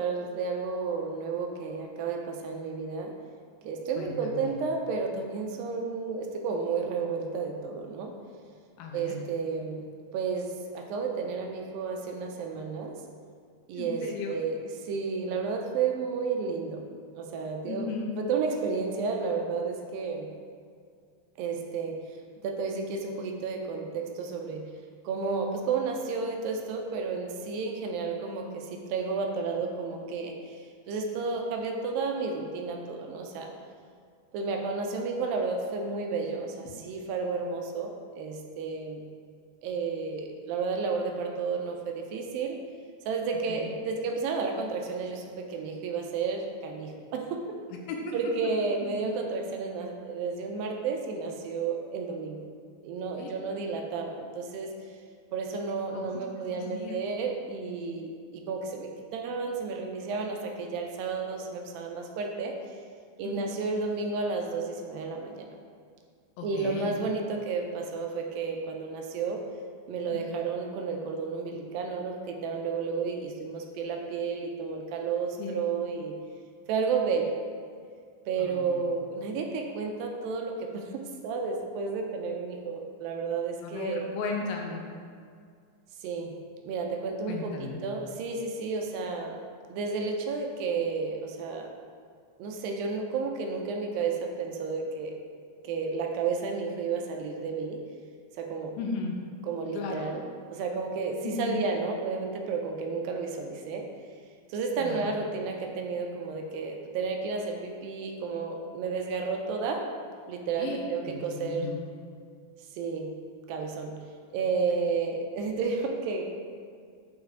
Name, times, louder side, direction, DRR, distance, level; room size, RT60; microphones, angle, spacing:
voice 1, 0.0-3.1 3.6-8.1 8.9-9.9 10.1-13.0 13.7-16.8 17.2-17.9 18.2-20.3 21.4-22.0 22.4-24.7 25.0-33.5 34.3-39.0 39.6-42.6 43.1-47.4 48.1-52.4 52.8-54.7 55.3-62.8 63.2-65.6 66.4-69.4 69.9-76.2 76.7-77.3 78.3-84.0 86.0-86.4 86.6-89.4 89.7-91.7 92.4-95.1 95.6-97.8 98.3-98.8 99.5-100.2 100.5-103.9 104.5-109.8 110.3-111.7 112.7-113.1 113.5-114.0 114.3-116.3, right 4 dB, 80° right, 2 dB, 2.2 m, -32 dB
voice 2, 4.0-4.5 8.8-9.2 13.7-14.4 17.6-18.1 43.5-43.7 47.9-48.1 53.2-53.3 55.9-57.0 63.2-63.6 66.4-66.9 70.1-70.4 75.4-75.7 78.4-78.9 83.6-84.8 87.3-87.8 98.8-99.2 99.7-100.2 101.2-101.6 104.8-105.1 110.6-110.8 111.1-111.8, left 4 dB, 80° left, 1 dB, 2.4 m, -36 dB
8.7 x 4.0 x 3.7 m, 2.2 s
omnidirectional pair, 4.4 m